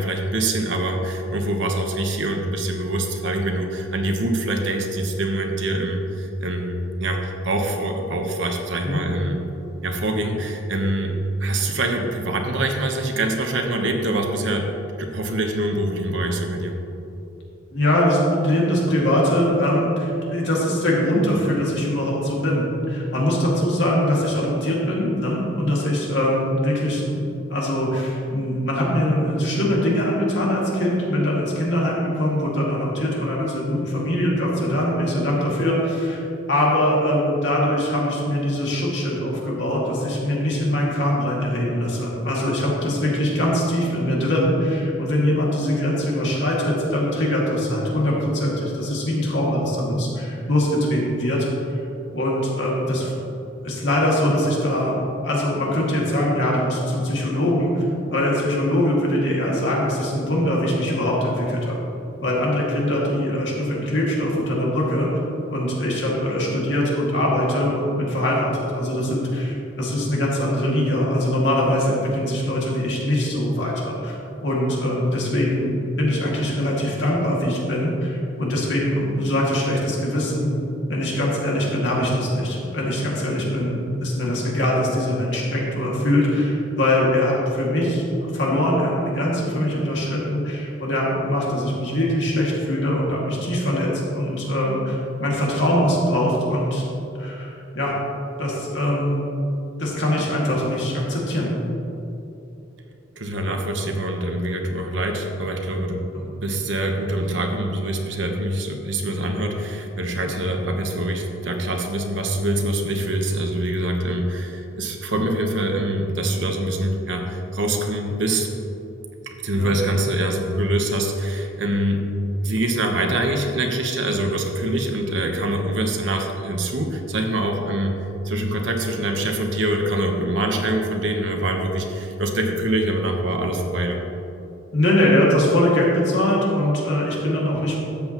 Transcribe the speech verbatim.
vielleicht ein bisschen, aber irgendwo war es auch nicht hier und du bist dir bewusst, vor allem wenn du an die Wut vielleicht denkst, die zu dem Moment dir im, im ja, Bauch, vor, Bauch vielleicht, sag ich mal, ähm, ja, vorging. Ähm, hast du vielleicht im privaten Bereich mal solche Grenzüberschreitungen erlebt, oder war es bisher hoffentlich nur im beruflichen Bereich so bei dir? Ja, das Problem, das Private, ähm, das ist der Grund dafür, dass ich überhaupt so bin. Man muss dazu sagen, dass ich adoptiert bin, ne? Und dass ich ähm, wirklich, also man hat mir schlimme Dinge angetan als Kind, bin dann ins Kinderheim gekommen, wurde dann adoptiert von einer sehr guten Familie, Gott sei Dank, nicht so Dank dafür. Aber ähm, dadurch habe ich mir dieses Schutzschild aufgebaut, dass ich mir nicht in meinen Kram reinreden lasse. Also ich habe das wirklich ganz tief in mir drin. Und wenn jemand diese Grenze überschreitet, dann triggert das halt hundertprozentig. Das ist wie ein Trauma, das dann los, losgetreten wird. Und ähm, das ist leider so, dass ich da, also man könnte jetzt sagen, ja, du musst zum Psychologen, weil der Psychologe würde dir ja sagen, es ist ein Wunder, wie ich mich überhaupt entwickelt habe. Weil andere Kinder, die äh, schnüffeln Klebstoff unter der Brücke und ich habe äh, studiert und arbeite und bin verheiratet. Also das, sind, das ist eine ganz andere Liga. Also normalerweise entwickeln sich Leute wie ich nicht so weiter. Und äh, deswegen bin ich eigentlich relativ dankbar, wie ich bin. Und deswegen sage ich schlechtes Gewissen. Wenn ich ganz ehrlich bin, habe ich das nicht. Wenn ich ganz ehrlich bin, ist mir das egal, was dieser Mensch denkt oder fühlt, weil er hat für mich verloren, er hat eine Grenze für mich unterschritten und er hat gemacht, dass ich mich wirklich schlecht fühle und hat mich tief verletzt und äh, mein Vertrauen missbraucht und ja, das, ähm, das kann ich einfach nicht akzeptieren. Total nachvollziehbar und äh, mega tut mir auch leid, aber ich glaube, du bist sehr gut am Tag, so wie es bisher wirklich so, nicht so was anhört, weil du scheinst ja ab jetzt wirklich da klar zu wissen, was du willst, was du nicht willst. Also wie gesagt, ähm, es freut mich auf jeden Fall, ähm, dass du da so ein bisschen ja, rausgekommen bist, beziehungsweise das Ganze ja so gelöst hast. Ähm, wie geht es danach weiter eigentlich in der Geschichte? Also du hast gekündigt und äh, kam noch irgendwas danach hinzu, sag ich mal auch ähm, zwischen Kontakt zwischen deinem Chef und dir oder kam noch eine Mahnschreibung von denen oder war wirklich, du hast direkt gekündigt, aber danach war alles vorbei. Nee, nee, er hat das volle Geld bezahlt und äh, ich bin dann auch nicht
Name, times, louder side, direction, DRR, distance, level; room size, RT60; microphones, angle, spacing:
voice 1, 0.0-9.4 9.8-11.1 11.4-14.7 15.0-16.7 103.2-106.0 106.4-118.5 119.3-122.0 122.4-128.0 128.2-134.0, right 1 dB, 75° right, 3 dB, 1.0 m, -24 dB
voice 2, 17.7-36.2 36.5-51.7 52.1-53.1 53.6-54.9 55.2-57.9 58.1-61.8 62.2-65.1 65.5-74.2 74.4-80.5 80.9-96.8 97.2-97.9 98.4-99.2 99.8-101.6 106.1-106.3 110.3-110.4 119.6-119.7 134.7-137.8, left 1 dB, 70° left, -4 dB, 2.2 m, -22 dB
12.5 x 8.0 x 3.0 m, 2.9 s
head